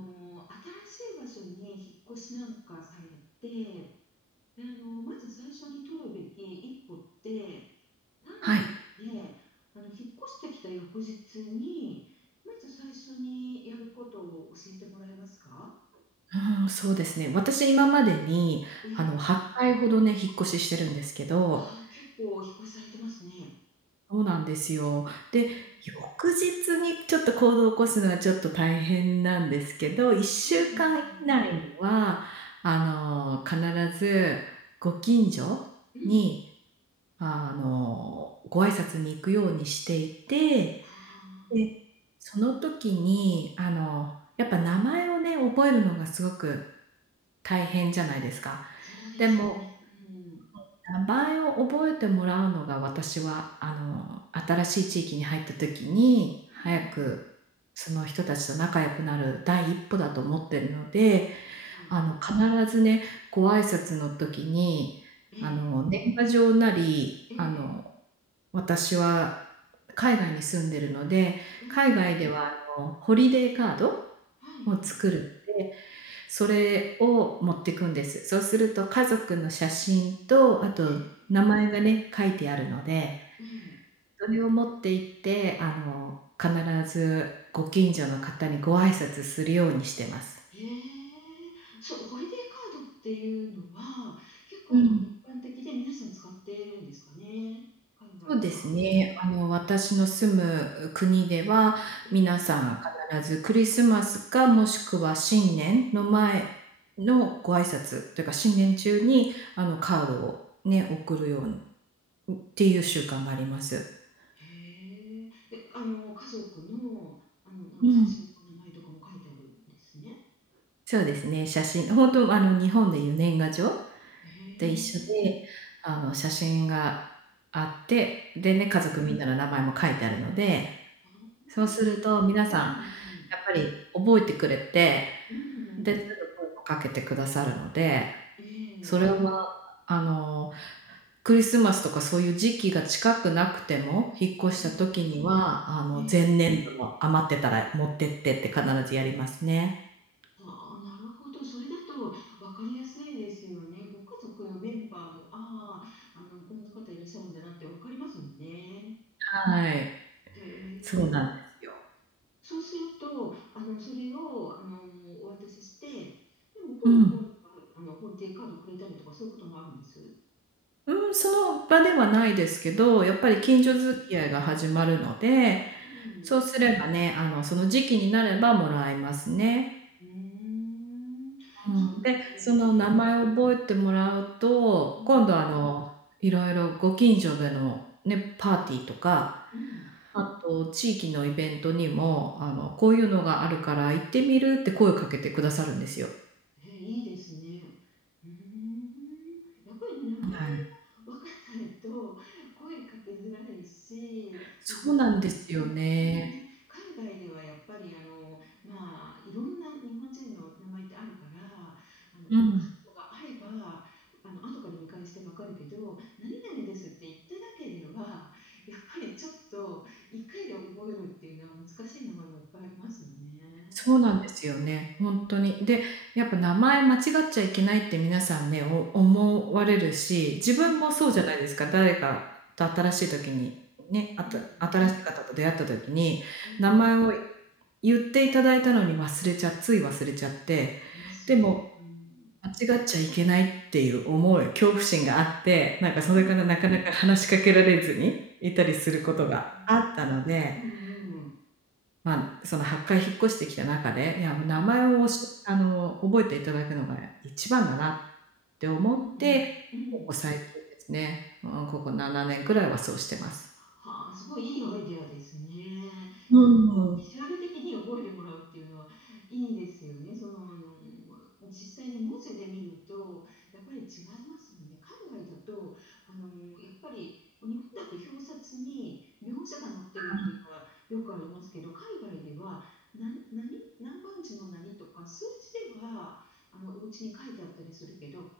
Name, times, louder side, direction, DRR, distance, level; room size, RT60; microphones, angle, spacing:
voice 1, 0.0-3.9 4.6-7.0 7.2-7.6 8.2-8.7 9.0-9.3 9.7-12.0 12.4-15.7 18.8-19.3 21.5-23.5 25.4-25.7 30.4-31.2 35.9-36.3 40.8-41.7 48.8-50.4 56.6-57.1 61.7-62.0 65.3-65.7 67.3-67.6 71.6-72.1 74.4-75.0 81.0-81.1 83.4-83.8 90.5-94.9 95.2-97.6 98.0-98.6 102.0-102.4 114.4-117.1 117.4-117.9 118.4-120.1 124.2-125.4 128.4-128.6 131.0-131.8 132.5-133.3 135.3-136.0 138.4-139.1 144.4-144.8 145.9-146.4 150.4-158.9 160.3-161.3 162.4-166.1 166.5-170.1 173.4-173.5 175.8-176.3 180.0-182.4 184.9-185.2 189.5-189.9 196.6-197.7 198.2-205.0 205.5-205.7 206.0-206.4 206.7-212.3 212.9-223.8 225.2-225.3 230.6-230.7 234.2-234.7 236.4-236.8 240.9-242.3 246.1-246.3 249.0-249.7 250.5-251.3 254.5-254.8 258.8-259.4 259.7-260.2 263.6-277.1 277.4-279.0 279.2-288.2, left 1 dB, 30° left, -5 dB, 1.2 m, -41 dB
voice 2, 16.3-21.6 24.1-34.5 34.8-35.6 36.0-36.3 37.2-40.7 41.5-41.7 42.3-44.1 44.4-46.6 47.4-49.5 50.5-57.2 57.8-64.9 65.4-67.1 67.4-67.8 68.5-69.3 70.0-73.9 74.7-81.0 81.3-83.1 84.2-86.1 86.4-90.2 94.7-95.0 98.3-106.4 107.0-110.3 110.6-111.6 112.3-113.8 117.8-118.1 120.9-123.7 124.6-126.9 127.5-128.1 128.4-130.7 131.5-132.7 133.5-135.0 135.9-138.0 138.9-139.5 139.9-141.0 141.2-149.7 159.2-159.9 160.9-161.3 161.6-161.8 166.8-167.1 170.9-176.0 176.3-179.7 181.6-185.9 186.2-187.8 188.0-189.2 190.1-196.1 200.2-200.6 204.7-206.3 212.3-212.7 223.8-232.2 232.6-233.5 233.8-234.1 234.6-237.2 237.8-241.6 242.6-243.5 243.7-248.1 248.4-250.5 252.0-255.2 255.4-257.0 257.4-257.9 258.6-259.4 260.2-260.4 260.9-261.2 261.4-263.4 266.3-267.0 280.0-280.3, right 4 dB, 45° right, 4 dB, 0.3 m, -25 dB
4.7 x 2.8 x 2.8 m, 0.67 s
head